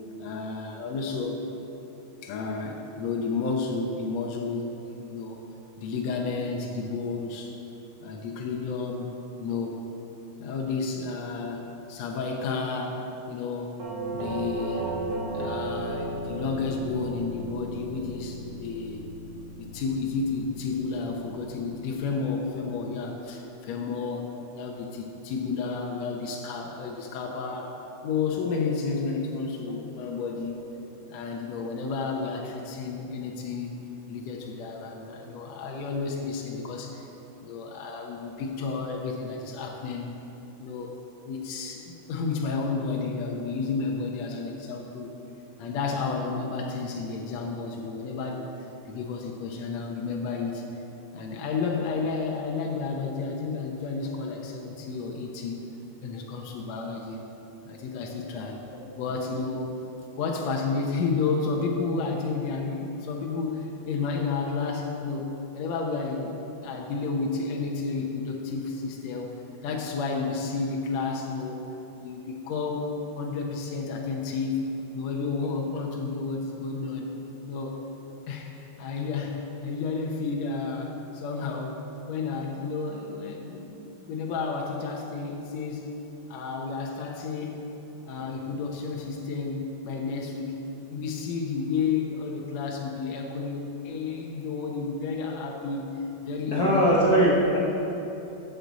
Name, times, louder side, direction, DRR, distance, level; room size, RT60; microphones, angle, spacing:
voice 1, 0.2-1.4 2.2-5.4 5.8-7.6 8.0-9.1 9.4-9.8 10.4-13.8 14.1-14.9 15.3-19.0 19.6-24.3 24.5-30.7 31.1-33.8 34.1-37.1 37.4-40.1 40.6-41.0 41.3-45.1 45.6-50.6 51.1-55.7 56.0-57.2 57.6-58.6 59.0-59.7 60.2-69.3 69.6-71.6 72.0-74.6 74.9-77.2 77.4-77.8 78.3-83.7 84.1-85.9 86.3-87.6 88.1-90.6 90.9-95.9 96.2-97.2, left 4 dB, 70° left, 0 dB, 1.9 m, -31 dB
Doorbell, 13.8-22.6, right 1 dB, 90° right, 3.1 m, -36 dB
voice 2, 96.5-97.6, right 1 dB, 50° left, -6 dB, 1.1 m, -21 dB
14.5 x 8.1 x 4.0 m, 3.0 s
omnidirectional pair, 3.5 m